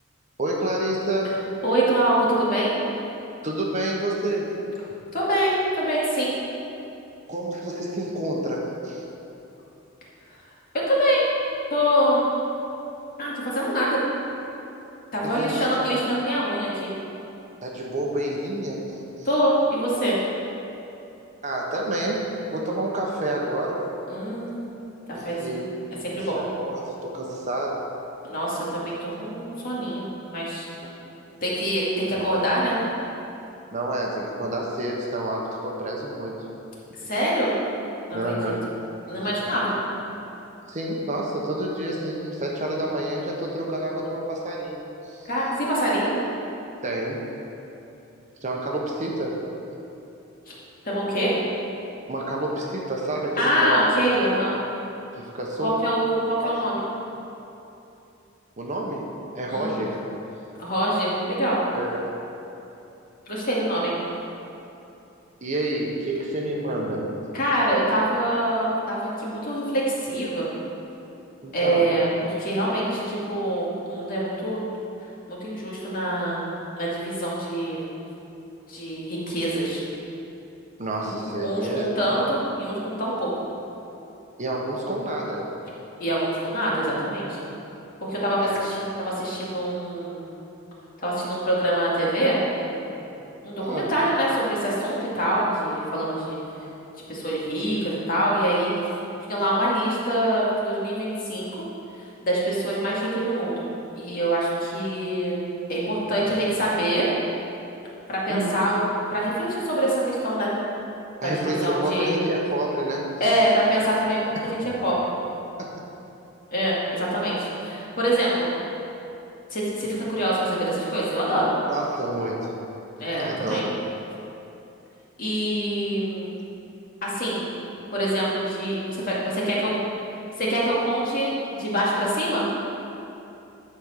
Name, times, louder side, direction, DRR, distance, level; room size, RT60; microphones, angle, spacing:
voice 1, 0.4-1.4 3.4-4.5 7.3-9.0 15.2-16.0 17.6-19.3 21.4-22.2 22.5-23.8 25.1-25.7 26.3-27.8 33.7-36.3 38.1-38.6 40.6-45.3 46.8-47.2 48.4-49.4 52.1-54.1 55.2-55.8 56.4-56.5 58.6-59.1 59.3-60.0 61.7-62.1 65.4-67.1 71.4-71.9 80.8-81.9 84.4-85.5 88.4-88.6 93.6-93.9 108.3-108.7 111.2-113.1 121.6-122.5 123.2-123.6, right 1 dB, 35° right, -1 dB, 1.1 m, -28 dB
voice 2, 1.6-2.7 5.1-6.2 10.7-11.3 11.7-12.2 13.2-14.0 15.1-16.9 19.2-20.2 24.1-24.6 25.2-25.6 26.0-26.4 28.2-30.1 30.3-30.6 31.4-32.8 37.1-37.5 38.1-38.5 39.1-39.8 45.3-46.2 50.5-50.6 50.8-51.3 53.4-54.6 55.6-56.9 59.5-59.8 60.6-61.6 63.3-64.0 67.3-70.5 71.5-74.6 75.3-76.5 76.8-77.8 78.7-79.8 81.0-81.1 81.4-83.3 86.0-87.4 88.1-90.3 91.0-93.0 93.4-96.4 97.1-98.7 99.3-101.5 102.2-103.6 104.0-105.4 105.7-107.1 108.1-108.8 109.1-110.5 111.2-112.2 113.2-115.1 116.5-118.5 119.5-121.5 123.0-123.6 125.2-126.4 127.0-127.5 127.9-129.7 130.4-131.3 131.6-132.5, right 1 dB, 45° left, -6 dB, 2.2 m, -25 dB
10.5 x 4.4 x 6.6 m, 2.8 s
head